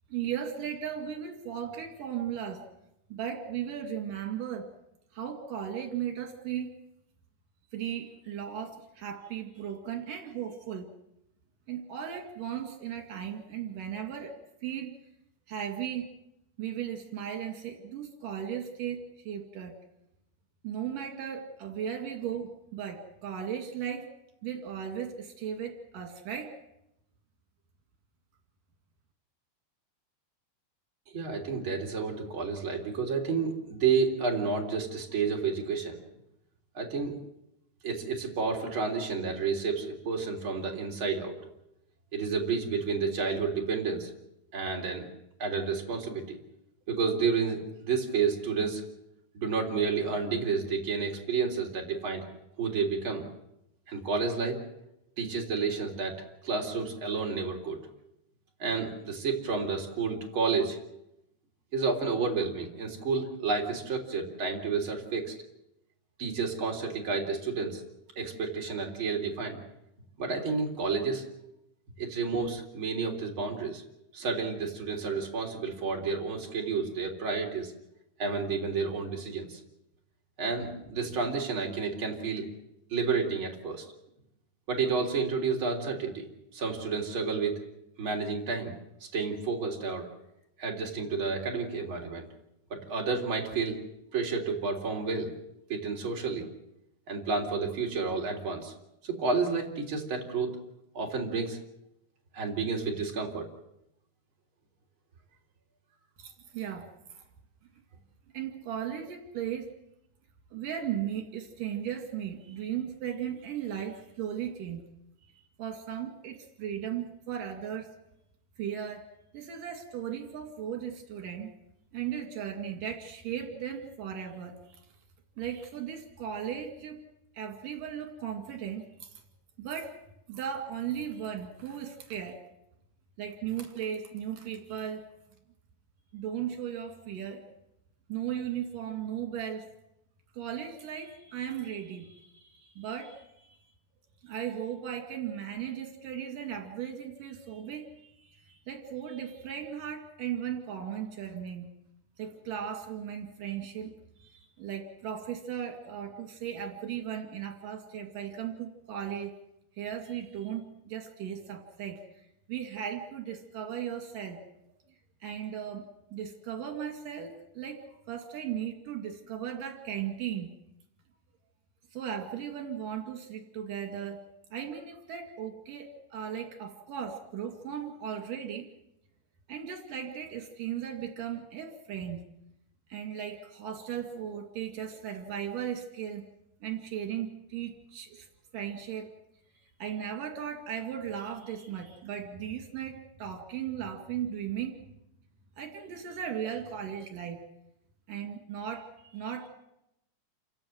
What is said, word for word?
Years later, we will forget formulas, but we will remember how college made us feel free, lost, happy, broken, and hopeful. And all at once in a time, and whenever it feel heavy, we will smile and say, those college days shaped us. No matter uh, where we go, but college life will always stay with us, right? Yeah, I think that is about the college life because I think they are not just a stage of education. I think it's it's a powerful transition that reshapes a person from the inside out. It is a bridge between the childhood dependence and an adult responsibility. Because during this phase, students do not merely earn degrees, they gain experiences that define who they become. And college life teaches the lessons that classrooms alone never could. And the shift from the school to college is often overwhelming. In school, life is structured, timetables are fixed, teachers constantly guide the students, expectations are clearly defined. But I think in colleges, it removes many of these boundaries. Suddenly, the students are responsible for their own schedules, their priorities, and even their own decisions. And this transition, I can it can feel liberating at first, but it also introduces the uncertainty. Some students struggle with managing time, staying focused, or adjusting to the academic environment. But others might feel pressure to perform well, fit in socially, and plan for the future all at once. So, college life teaches that growth often brings and begins with discomfort. Yeah. And college is a place where me- strangers meet, dreams begin, and life slowly change. For some, it's freedom, for others, fear. This is a story for four students and a journey that shaped them forever. Like so, this college, everyone look confident, but the only one who is scared. Like new place, new people, don't show your fear. No uniform, no bells. College life, I am ready. But I hope I can manage studies and everything feels so big. Like four different heart and one common journey. Like classroom and friendship. Like professor uh, to say everyone in a first step, welcome to college. Here we don't just taste success. We help you discover yourself and uh, discover myself. Like first I need to discover the canteen, so everyone want to sit together. I mean, if that okay, uh, like of course group form already, and just like that stranger become a friend. And like hostel food teaches survival skill, and sharing teach friendship. I never thought I would laugh this much, but these night talking, laughing, dreaming, I think this is a real college life, and not not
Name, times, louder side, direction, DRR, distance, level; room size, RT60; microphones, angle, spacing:
voice 1, 0.1-2.6 3.1-4.7 5.1-6.7 7.7-10.9 11.7-14.4 14.6-14.9 15.5-16.1 16.6-19.7 20.6-24.1 24.4-26.5 106.2-107.2 108.3-109.7 110.5-114.8 115.3-117.9 118.6-119.1 119.3-121.5 121.9-124.8 125.4-127.0 127.3-129.2 129.6-130.0 130.3-132.4 133.2-135.1 136.1-137.4 138.1-139.7 140.3-143.6 144.2-151.7 152.2-153.9 154.2-159.4 159.8-164.4 165.2-165.8 166.1-170.5 171.9-174.2 174.5-178.7 179.5-182.2 182.9-186.2 186.6-188.3 188.5-189.1 189.8-194.8 195.6-197.4 198.1-199.5, right 9 dB, 80° right, 4 dB, 3.9 m, -36 dB
voice 2, 31.1-36.0 36.7-37.2 37.8-41.4 42.1-44.1 44.5-45.1 45.4-46.4 46.9-48.8 49.3-52.2 52.6-53.2 53.9-54.6 55.2-56.2 56.4-57.8 58.6-60.8 61.7-65.4 66.2-67.8 68.2-69.6 70.2-71.3 72.0-73.8 74.1-77.7 78.2-79.6 80.4-82.5 82.9-83.9 84.7-87.7 88.0-88.7 89.1-90.1 90.6-92.3 92.7-93.8 94.1-95.3 95.7-96.5 97.1-98.7 99.0-100.6 100.9-101.6 102.3-103.5, right 5 dB, 40° right, 0 dB, 4.1 m, -30 dB
28.5 x 16.5 x 7.7 m, 0.84 s
omnidirectional pair, 3.8 m